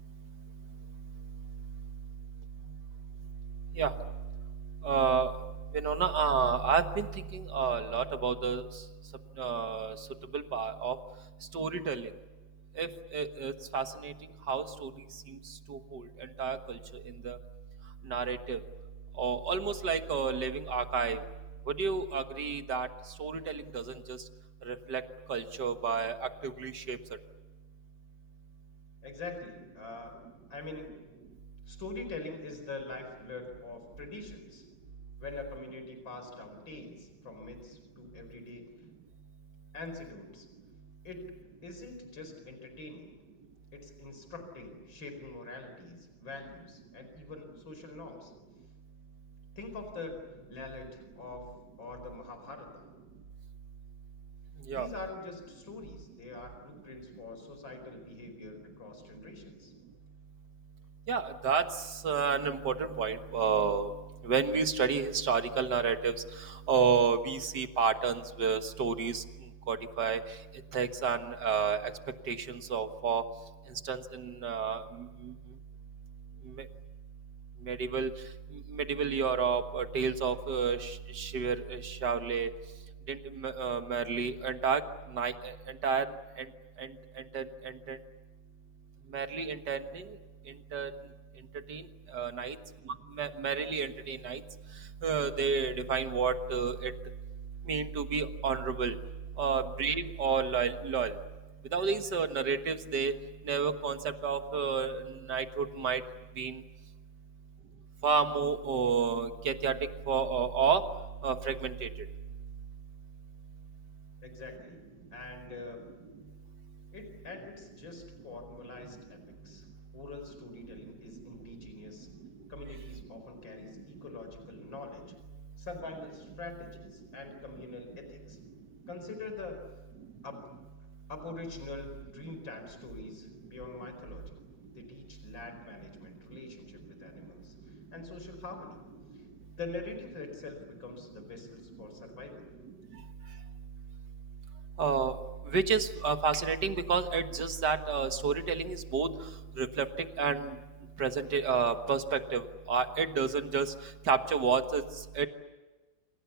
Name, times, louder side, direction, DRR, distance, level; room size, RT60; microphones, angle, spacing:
voice 1, 4.8-5.4 5.7-8.6 9.4-10.0 10.3-11.0 11.5-12.1 12.8-14.1 14.5-14.9 15.7-16.8 17.2-17.4 18.1-18.6 19.2-21.2 21.8-22.9 23.2-24.2 24.7-25.0 25.3-27.0 54.7-54.9 61.1-63.9 64.2-69.2 69.7-70.2 70.7-71.9 72.3-73.2 73.8-75.3 77.7-78.1 78.5-82.5 83.1-84.8 85.1-85.5 85.8-86.1 86.4-86.5 86.8-86.9 87.3-88.0 89.1-90.0 90.7-90.9 91.7-91.8 92.1-92.6 93.2-94.4 95.0-96.9 97.7-99.0 99.4-101.1 101.7-103.1 103.5-105.0 105.3-106.0 106.4-106.6 108.0-109.8 110.1-110.8 111.2-111.9 144.8-145.2 145.5-149.1 149.6-149.9 150.2-150.6 151.0-153.7 154.1-154.8 155.2-155.3, right 6 dB, 60° right, 8 dB, 2.0 m, -30 dB
voice 2, 29.0-30.2 30.5-30.9 31.7-34.7 35.2-38.7 39.7-40.5 41.0-41.4 41.6-43.1 43.7-48.3 49.6-51.5 51.8-52.9 54.7-59.7 114.2-114.8 115.1-115.9 116.9-119.7 119.9-122.1 122.5-125.1 125.6-128.4 128.9-129.6 130.2-130.5 131.1-134.4 134.7-138.8 139.1-142.5, left 3 dB, 75° left, 6 dB, 5.6 m, -44 dB
28.0 x 28.0 x 7.1 m, 1.2 s
omnidirectional pair, 2.1 m